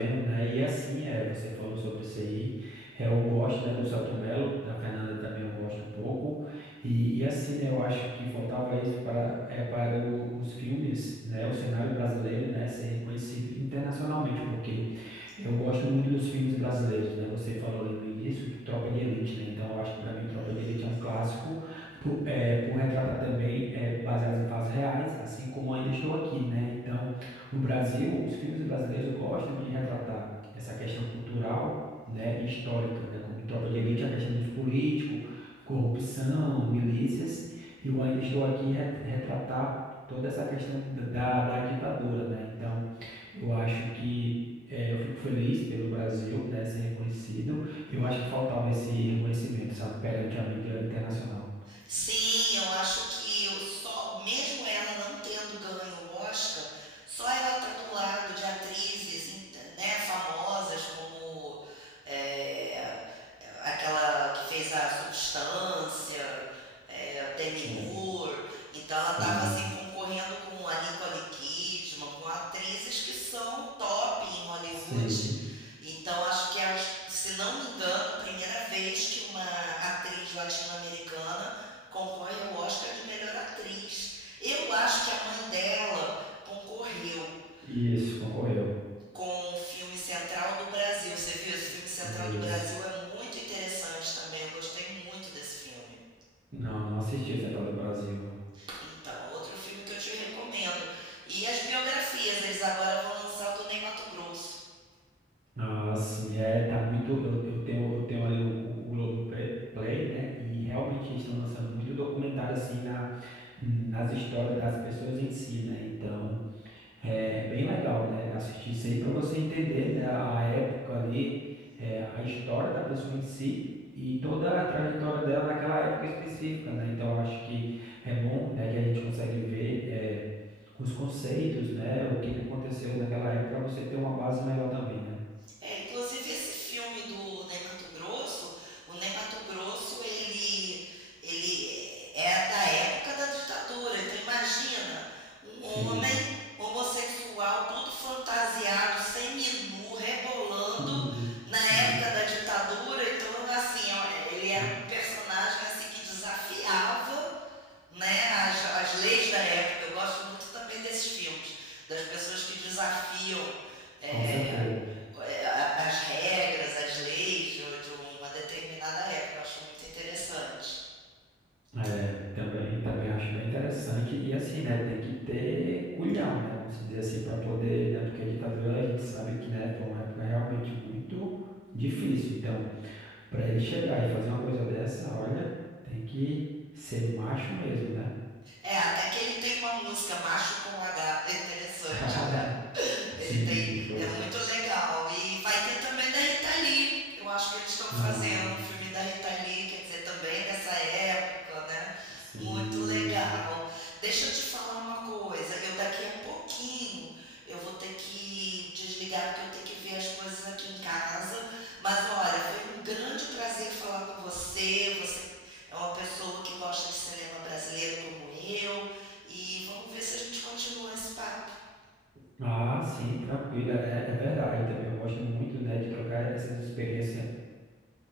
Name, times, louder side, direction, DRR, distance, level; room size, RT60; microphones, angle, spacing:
voice 1, 0.0-30.2 30.5-31.7 32.1-39.7 40.1-44.4 44.7-51.5 67.6-67.8 69.0-69.5 74.7-75.4 87.6-88.7 92.0-92.6 96.5-98.3 105.6-123.6 123.9-130.2 130.8-135.2 145.6-146.1 150.8-151.3 151.7-151.9 154.6-154.7 164.1-164.8 171.7-181.5 181.7-185.5 185.8-186.5 186.7-188.1 191.9-192.5 193.3-194.1 197.9-198.6 202.2-203.2 222.4-227.3, equal, 50° right, -8 dB, 0.8 m, -32 dB
voice 2, 51.7-87.7 89.1-96.0 98.5-104.6 135.6-157.6 157.9-164.6 165.1-170.8 188.4-192.5 192.7-221.6, right 1 dB, 25° right, -7 dB, 1.1 m, -33 dB
4.2 x 2.6 x 4.6 m, 1.5 s
head